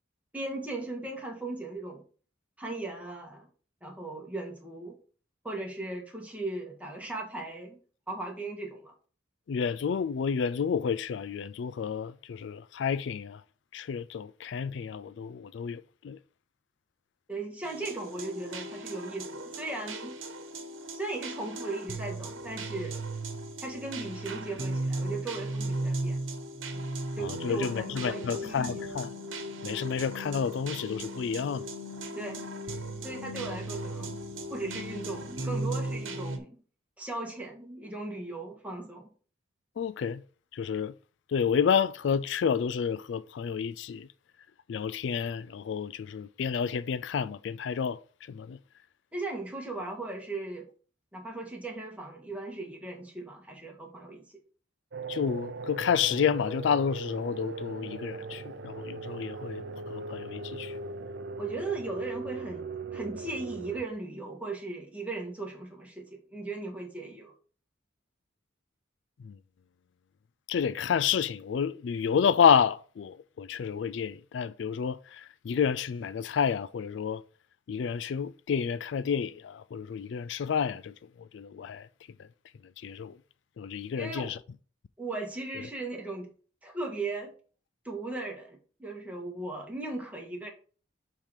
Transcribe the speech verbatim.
边健身边看风景这种攀岩啊，然后远足，或者是出去打个沙排、滑滑冰这种吗？远足我远足我会去啊，远足和就是 hiking 啊，去走 camping 啊，我都我都有。对，对，像这种我就觉得它是有意思的，虽然虽然也是重复的一直在走，但是它是跟旅行结合起来，我觉得周围风景在变，就啊，对，就没事没事看看，没事没事看到的东西都是不一样的。对，所以它对我来说可能不只是运动，更多是一种消遣，一种旅游放松。OK，就是对我一般和去了都是和朋友一起聊天，然后就是边聊天边看嘛，边拍照什么的。那像你出去玩，或者是哪怕说去健身房，一般是一个人去吗？还是和朋友一起？就就看时间吧，就大多数时候都都一个人去，然后有时候也会和朋友一起去。我觉得有的人会很很介意一个人旅游，或者是一个人做什么什么事情。你觉得你会介意吗？嗯，这得看事情。我旅游的话，我我确实会介意，但比如说一个人去买个菜呀，或者说一个人去电影院看个电影啊，或者说一个人吃饭呀，这种我觉得我还挺能挺能接受的。我就一个人健身。我其实对，是那种特别独的人，就是我宁可一个人。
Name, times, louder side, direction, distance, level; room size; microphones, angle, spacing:
voice 1, 0.3-2.0 2.6-3.5 3.8-5.0 5.4-7.8 8.1-8.9 17.3-20.2 20.9-23.0 23.6-26.2 26.7-26.8 27.2-28.8 32.1-32.5 33.0-34.2 34.5-36.6 37.0-39.1 49.1-50.6 51.1-54.3 61.4-67.3 83.9-84.3 85.0-86.3 86.6-87.3 87.8-90.5, right 2 dB, 5° right, 1.6 m, -37 dB
voice 2, 9.5-13.4 13.7-16.2 27.2-29.1 29.6-31.6 39.8-40.2 40.5-40.9 41.3-44.1 44.7-48.0 48.3-48.6 55.1-60.8 69.2-69.4 70.5-77.2 77.7-80.9 81.2-81.9 82.8-83.2 83.6-84.4 85.5-85.6, left 7 dB, 65° left, 0.3 m, -30 dB
sound 1, 17.6-36.4, right 1 dB, 90° right, 1.1 m, -37 dB
sound 2, 54.9-63.9, right 3 dB, 60° right, 0.6 m, -39 dB
7.2 x 3.8 x 4.9 m
head